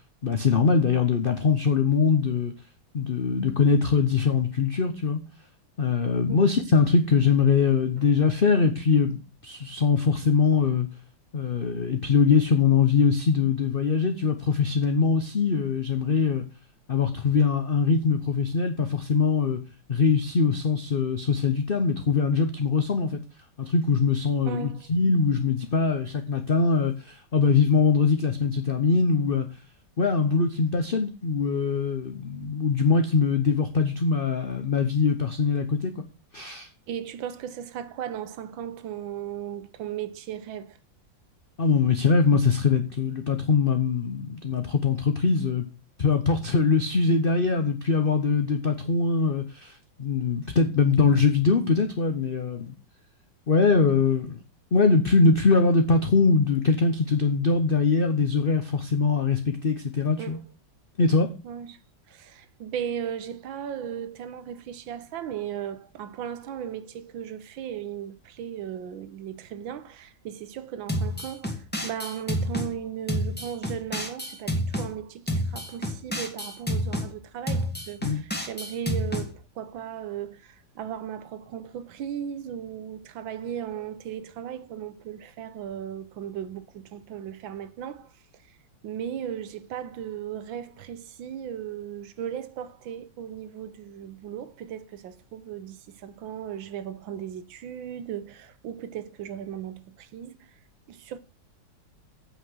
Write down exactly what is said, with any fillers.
bah, c'est normal d'ailleurs de- d'apprendre sur le monde, de, de, de connaître différentes cultures, tu vois. Euh, moi aussi, c'est un truc que j'aimerais euh, déjà faire, et puis euh, sans forcément euh, euh, épiloguer sur mon envie aussi de, de voyager, tu vois, professionnellement aussi, euh, j'aimerais euh, avoir trouvé un, un rythme professionnel, pas forcément euh, réussi au sens euh, social du terme, mais trouver un job qui me ressemble en fait. Un truc où je me sens euh, Ouais. utile, où je me dis pas euh, chaque matin, euh, oh bah vivement vendredi que la semaine se termine, ou euh, ouais, un boulot qui me passionne, ou, euh, ou du moins qui me dévore pas du tout ma, ma vie personnelle à côté, quoi. Et tu penses que ce sera quoi dans cinq ans ton, ton métier rêve? Ah, mon métier rêve, moi, ça serait d'être le patron de ma, de ma propre entreprise, euh, peu importe le sujet derrière, de plus avoir de, de patron, hein, euh, peut-être même dans le jeu vidéo, peut-être, ouais, mais euh, ouais, euh, ouais, ne plus, ne plus avoir de patron ou de quelqu'un qui te donne d'ordre derrière, des horaires forcément à respecter, et cetera, tu vois. Mm. Et toi? Ouais. Ben, euh, j'ai pas euh, tellement réfléchi à ça, mais euh, ben, pour l'instant, le métier que je fais, euh, il me plaît, euh, il est très bien. Mais c'est sûr que dans cinq ans, ben, en étant une, je pense, jeune maman, c'est pas du tout un métier qui sera possible par rapport aux horaires de travail. Donc, euh, j'aimerais, euh, pourquoi pas, euh, avoir ma propre entreprise ou travailler en télétravail comme on peut le faire, euh, comme de- beaucoup de gens peuvent le faire maintenant. Mais euh, j'ai pas de rêve précis. Euh, je me laisse porter au niveau du boulot. Peut-être que ça se trouve, euh, d'ici cinq ans, euh, je vais reprendre des études, euh, ou peut-être que j'aurai mon entreprise. Sur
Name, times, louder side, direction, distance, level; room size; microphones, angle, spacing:
voice 1, 0.2-2.5 2.9-5.2 5.8-10.9 11.3-16.4 16.9-19.6 19.9-23.2 23.6-29.5 30.0-35.9 36.3-36.7 41.6-45.6 46.0-52.7 53.5-54.4 54.7-60.4 61.0-61.3 78.0-78.2, left 5 dB, 45° left, 0.8 m, -22 dB
voice 2, 24.5-24.9 26.0-26.1 30.2-30.3 36.9-40.8 60.2-60.4 61.4-61.8 62.1-88.6 88.8-100.5 100.9-101.2, right 9 dB, 85° right, 1.6 m, -36 dB
sound 1, 70.9-72.7 73.1-74.9 75.3-77.1 77.5-79.3, equal, 5° left, 1.8 m, -29 dB
8.0 x 6.1 x 6.3 m
omnidirectional pair, 2.1 m